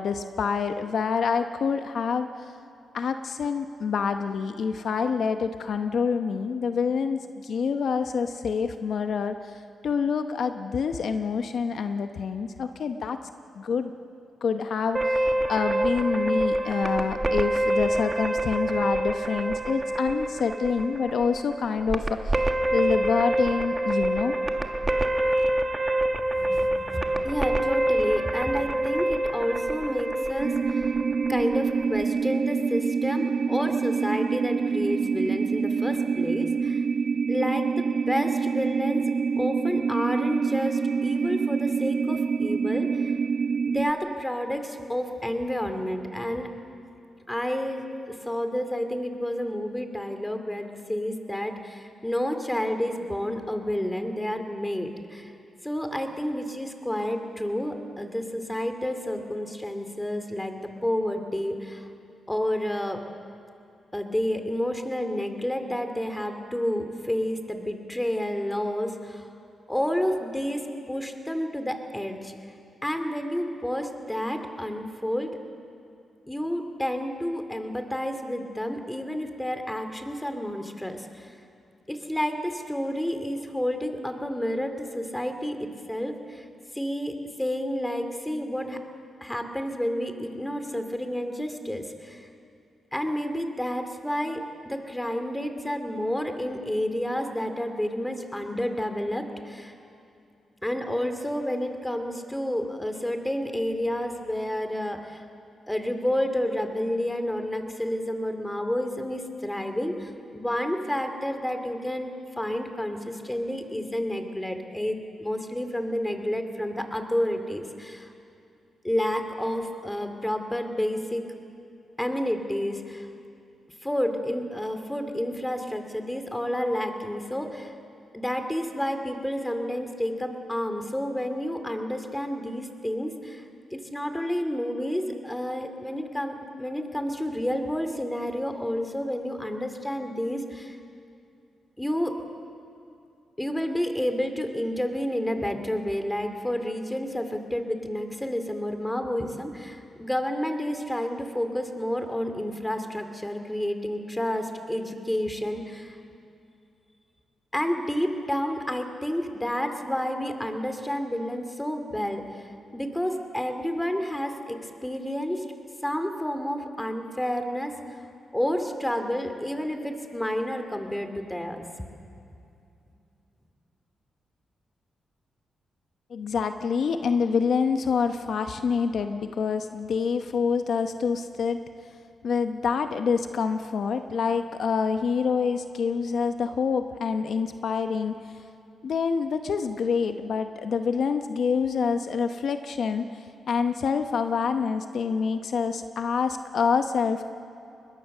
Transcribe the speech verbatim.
despair where I could have accent badly if I let it control me. The villains give us a safe mirror to look at this emotion and the things. Okay, that's good. Could have uh, been me uh, if the circumstance were different. It's unsettling, but also kind of uh, liberating, you know. Yeah, totally. And I think it also makes us kind of question the system or society that creates villains in the first place. Like the best villains often aren't just evil for the sake of evil, they are the products of environment. And I saw this, I think it was a movie dialogue where it says that no child is born a villain, they are made. So I think which is quite true. Uh, The societal circumstances like the poverty or uh, uh, the emotional neglect that they have to face, the betrayal, loss, all of these push them to the edge. And when you watch that unfold, you tend to empathize with them even if their actions are monstrous. It's like the story is holding up a mirror to society itself, see, saying like, see what ha- happens when we ignore suffering and justice. And maybe that's why the crime rates are more in areas that are very much underdeveloped, and also when it comes to uh, certain areas where uh, a revolt or rebellion or Naxalism or Maoism is thriving, one factor that you can find consistently is a neglect, eh, mostly from the neglect from the authorities, lack of uh, proper basic amenities, food in uh, food infrastructure, these all are lacking. So that is why people sometimes take up arms. So when you understand these things, it's not only in movies, uh, when it come when it comes to real world scenario also, when you understand these, you you will be able to intervene in a better way. Like for regions affected with Naxalism or Maoism, government is trying to focus more on infrastructure, creating trust, education, and deep down, I think that's why we understand villains so well, because everyone has experienced some form of unfairness or struggle, even if it's minor compared to theirs. Exactly, and the villains are fascinated because they forced us to sit with that discomfort. Like a hero is gives us the hope and inspiring, then which is great. But the villains gives us reflection and self-awareness. They makes us ask ourselves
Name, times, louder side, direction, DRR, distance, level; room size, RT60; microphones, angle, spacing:
voice 1, 0.0-2.5 2.9-13.2 13.5-13.9 14.4-22.4 22.7-24.4 176.1-181.6 182.2-188.4 188.8-193.0 193.5-197.3, left 6 dB, 65° left, 7 dB, 0.9 m, -27 dB
sound 1, 14.9-32.0, right 1 dB, 25° right, 1.5 m, -26 dB
voice 2, 26.3-31.0 31.3-36.8 37.3-43.1 43.7-46.5 47.3-55.3 55.6-61.9 62.3-63.0 63.9-69.3 69.7-70.6 70.9-72.3 72.8-75.4 76.3-81.3 81.9-86.5 86.7-88.8 89.2-92.3 92.9-99.8 100.6-105.2 105.7-118.1 118.8-121.3 122.0-123.1 123.8-127.7 128.1-133.4 133.7-140.8 141.8-142.2 143.4-156.0 157.5-165.5 165.8-167.8 168.3-171.9, equal, 10° left, 7 dB, 2.6 m, -30 dB
sound 2, 30.4-43.9, right 5 dB, 50° right, 0.5 m, -26 dB
22.0 x 20.5 x 6.7 m, 2.6 s
cardioid pair, 70°, 0 cm